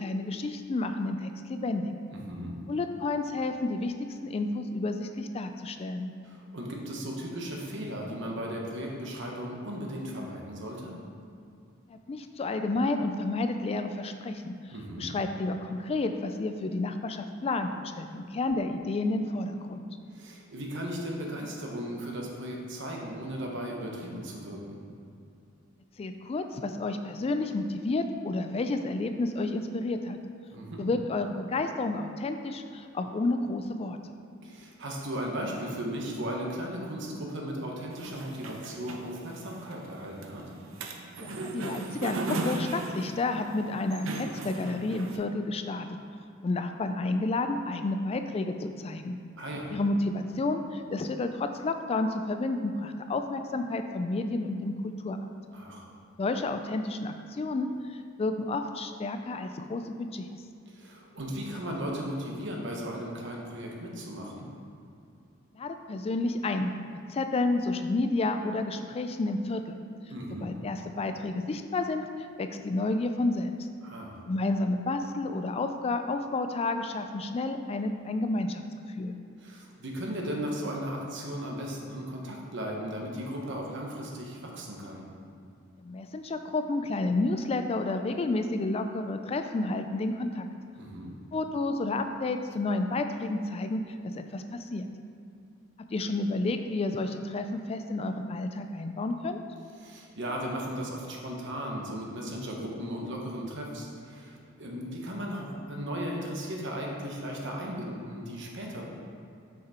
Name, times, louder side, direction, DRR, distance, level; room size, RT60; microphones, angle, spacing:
voice 1, 0.0-1.9 2.7-6.1 11.9-14.5 15.0-19.9 26.0-30.2 30.8-34.0 41.2-45.9 46.4-49.2 49.7-55.2 56.2-60.3 65.5-66.7 67.1-69.8 70.4-73.5 74.3-78.6 79.0-79.2 85.8-90.5 91.3-94.9 95.9-99.4, left 2 dB, 30° left, 7 dB, 0.3 m, -30 dB
voice 2, 2.1-2.6 6.2-11.0 14.7-15.1 20.1-24.8 30.5-30.9 34.4-40.4 49.4-49.7 55.5-55.9 60.7-64.5 70.1-70.5 73.8-74.2 79.4-85.1 90.8-91.1 99.8-108.8, equal, 65° right, -1 dB, 1.2 m, -36 dB
sound 1, 37.9-45.2, right 2 dB, 80° right, 0.7 m, -37 dB
6.4 x 5.9 x 4.3 m, 2.5 s
head